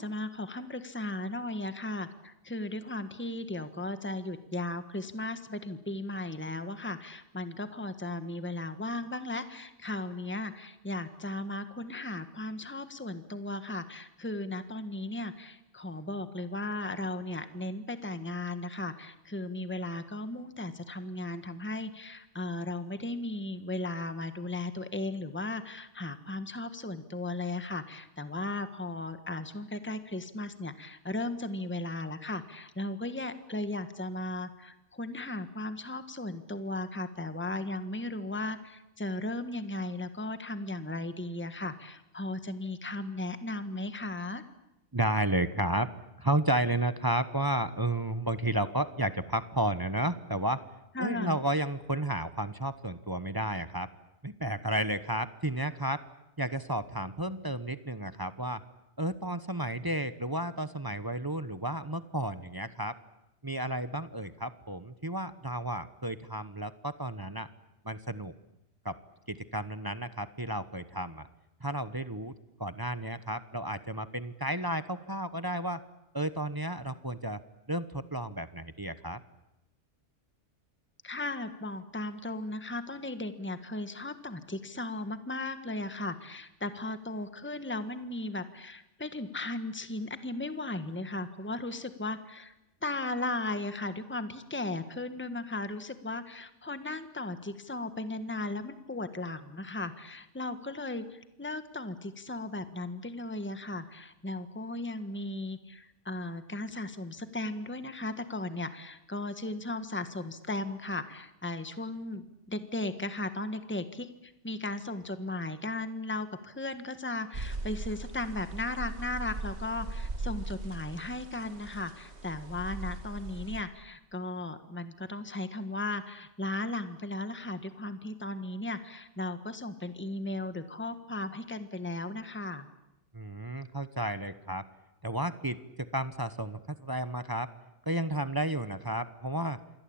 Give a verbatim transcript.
จะมาขอคำปรึกษาหน่อยอะค่ะคือด้วยความที่เดี๋ยวก็จะหยุดยาวคริสต์มาสไปถึงปีใหม่แล้วอะค่ะมันก็พอจะมีเวลาว่างบ้างแล้วคราวเนี้ยอยากจะมาค้นหาความชอบส่วนตัวค่ะคือณตอนนี้เนี่ยขอบอกเลยว่าเราเนี่ยเน้นไปแต่งานน่ะค่ะคือมีเวลาก็มุ่งแต่จะทำงานทำให้เอ่อเราไม่ได้มีเวลามาดูแลตัวเองหรือว่าหาความชอบส่วนตัวเลยอะค่ะ แต่ว่าพออ่าช่วงใกล้ๆคริสต์มาสเนี่ยเริ่มจะมีเวลาแล้วค่ะเราก็แยะเลยอยากจะมาค้นหาความชอบส่วนตัวค่ะแต่ว่ายังไม่รู้ว่าจะเริ่มยังไงแล้วก็ทำอย่างไรดีอะค่ะพอจะมีคำแนะนำไหมคะ ได้เลยครับเข้าใจเลยนะครับว่าเออบางทีเราก็อยากจะพักผ่อนอะเนาะแต่ว่าคเฮ้ยเรา่ะก็ยังค้นหาความชอบส่วนตัวไม่ได้อะครับไม่แปลกอะไรเลยครับทีเนี้ยครับอยากจะสอบถามเพิ่มเติมนิดหนึ่งอะครับว่าเออตอนสมัยเด็กหรือว่าตอนสมัยวัยรุ่นหรือว่าเมื่อก่อนอย่างเงี้ยครับมีอะไรบ้างเอ่ยครับผมที่ว่าเราอะเคยทำแล้วก็ตอนนั้นน่ะมันสนุกกับกิจกรรมนั้นๆน่ะครับที่เราเคยทำอะ ถ้าเราได้รู้ก่อนหน้าเนี้ยครับเราอาจจะมาเป็นไกด์ไลน์คร่าวๆก็ได้ว่าเออตอนเนี้ยเราควรจะเริ่มทดลองแบบไหนดีอะครับค่ะบอกตามตรงนะคะตอนเด็กๆเนี่ยเคยชอบต่อจิกซอว์มากๆเลยอะค่ะแต่พอโตขึ้นแล้วมันมีแบบไปถึงพันชิ้นอันนี้ไม่ไหวเลยค่ะเพราะว่ารู้สึกว่าตาลายอะค่ะด้วยความที่แก่ขึ้นด้วยมั้งคะรู้สึกว่าพอนั่งต่อจิกซอว์ไปนานๆแล้วมันปวดหลังอะค่ะเราก็เลยเลิกต่อจิกซอว์แบบนั้นไปเลยอะค่ะแล้วก็ยังมีเอ่อการสะสมสแตมป์ด้วยนะคะแต่ก่อนเนี่ย ก็ชื่นชอบสะสมสแตมป์ค่ะไอ้ช่วงเด็กๆอะค่ะตอนเด็กๆที่มีการส่งจดหมายกันเรากับเพื่อนก็จะไปซื้อสแตมป์แบบน่ารักๆแล้วก็ส่งจดหมายให้กันน่ะค่ะแต่ว่าณตอนนี้เนี่ยก็มันก็ต้องใช้คำว่าล้าหลังไปแล้วล่ะค่ะด้วยความที่ตอนนี้เนี่ยเราก็ส่งเป็นอีเมลหรือข้อความให้กันไปแล้วน่ะค่ะ อืมเข้าใจเลยครับแต่ว่ากิจกรรมสะสมของสแตมป์อะครับก็ยังทำได้อยู่นะครับเพราะว่า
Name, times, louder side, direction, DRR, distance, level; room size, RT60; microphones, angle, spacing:
voice 1, 0.0-44.4 50.9-51.4 81.0-92.5 92.8-132.7, left 2 dB, 10° left, 10 dB, 1.5 m, -36 dB
voice 2, 44.9-45.9 46.2-50.6 51.0-53.9 54.2-56.0 56.4-58.6 59.0-63.0 63.4-67.5 67.8-68.3 68.8-69.0 69.3-71.3 71.6-72.3 72.6-75.8 76.1-77.4 77.7-79.2 133.1-134.7 135.0-137.5 137.9-139.6, right 1 dB, 20° right, 12 dB, 1.0 m, -32 dB
sound 1, 117.3-123.6, right 3 dB, 60° right, 2.2 m, -39 dB
27.5 x 22.5 x 8.8 m, 0.88 s
omnidirectional pair, 1.2 m